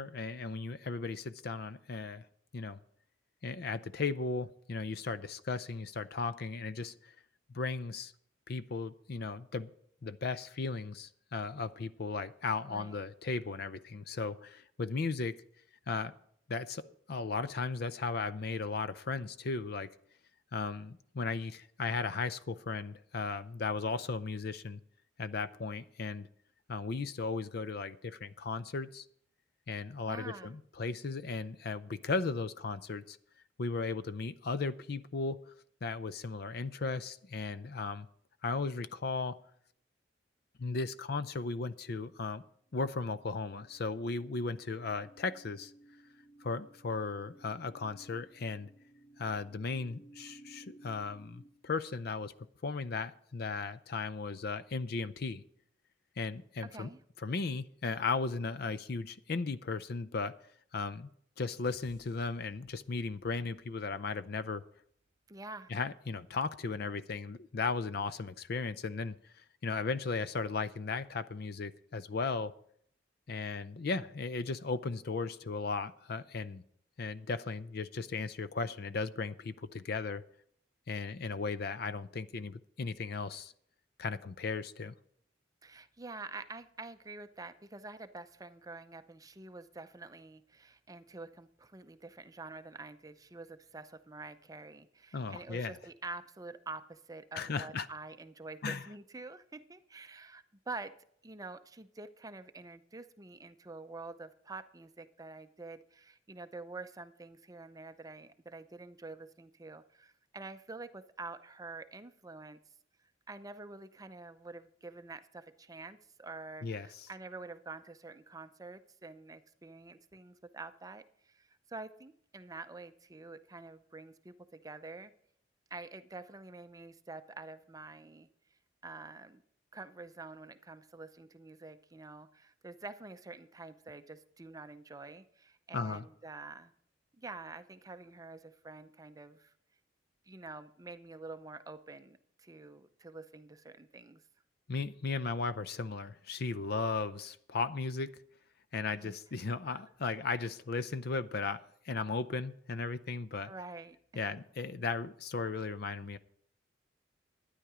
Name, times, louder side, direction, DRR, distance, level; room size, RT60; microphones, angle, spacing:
voice 1, 0.0-2.2 2.5-2.8 3.4-7.1 7.5-8.1 8.5-9.7 10.0-15.4 15.9-16.1 16.5-19.9 20.5-24.8 25.2-26.3 26.7-29.1 29.7-33.2 33.6-35.4 35.8-38.1 38.4-39.4 40.6-42.4 42.7-45.7 46.4-48.7 49.2-55.4 56.2-56.9 57.2-60.3 60.7-61.1 61.4-64.6 65.7-69.1 69.6-72.5 73.3-76.6 77.0-80.2 80.9-83.5 84.0-84.9 95.1-95.7 97.3-97.9 98.6-98.9 116.6-117.1 135.7-136.1 144.7-148.2 148.7-153.5 154.2-156.2, left 4 dB, 55° left, 15 dB, 0.5 m, -36 dB
voice 2, 12.6-13.0 30.1-30.5 56.6-57.0 65.3-65.7 85.6-101.0 101.2-112.6 113.3-125.1 125.7-128.3 128.8-129.4 129.7-136.7 137.2-139.5 140.3-144.2 148.9-149.1 149.7-149.8 153.5-154.3, right 3 dB, 20° right, 11 dB, 0.6 m, -47 dB
sound 1, 42.7-51.5, right 1 dB, 35° left, 2.1 m, -59 dB
sound 2, 61.7-66.0, left 1 dB, 85° left, 4.5 m, -67 dB
12.5 x 9.9 x 4.9 m, 0.66 s
head